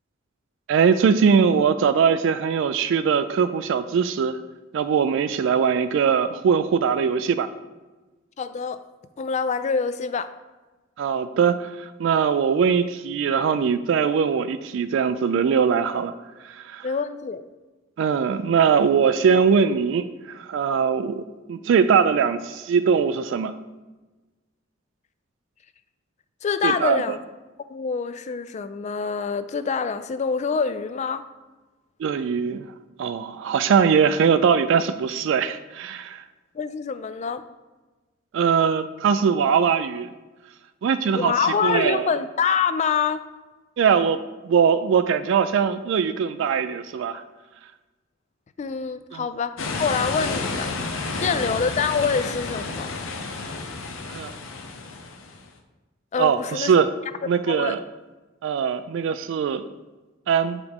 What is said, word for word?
哎，最近我找到一些很有趣的科普小知识，要不我们一起来玩一个互问互答的游戏吧？好的，我们来玩这个游戏吧。好的，那我问一题，然后你再问我一题，这样子轮流来好了。没问题。嗯，那我先问你，啊、最大的两栖动物是什么？最大的两栖最大的动物是什么？最大的两栖动物是鳄鱼吗？鳄鱼，哦，好像也很有道理，但是不是哎？那是什么呢？呃，它是娃娃鱼，我也觉得好奇娃娃鱼怪。很大吗？对啊，我我我感觉好像鳄鱼更大一点，是吧？嗯，好吧，那我来问你，电流的单位是什么？嗯，呃，不哦，不是，那是是那个单位。呃那个是安，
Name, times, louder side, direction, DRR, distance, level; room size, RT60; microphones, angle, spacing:
voice 1, 0.7-4.4 4.7-7.5 11.0-16.9 18.0-23.6 26.6-27.2 32.0-32.7 33.0-36.2 38.3-40.1 40.8-42.1 43.8-47.2 49.1-49.2 51.1-51.3 54.1-54.3 56.2-56.9 57.3-57.8 58.4-59.6 60.3-60.6, right 6 dB, 65° right, 11 dB, 0.3 m, -21 dB
voice 2, 8.4-8.8 9.2-10.3 16.8-17.4 26.4-27.2 27.7-31.2 36.5-37.4 41.1-43.3 48.6-50.7 51.2-52.9 56.1-56.7 57.5-57.8, left 5 dB, 35° left, 11 dB, 0.3 m, -25 dB
sound 1, 49.6-55.5, left 3 dB, 75° left, 0.7 m, -31 dB
7.7 x 4.9 x 3.6 m, 1.2 s
head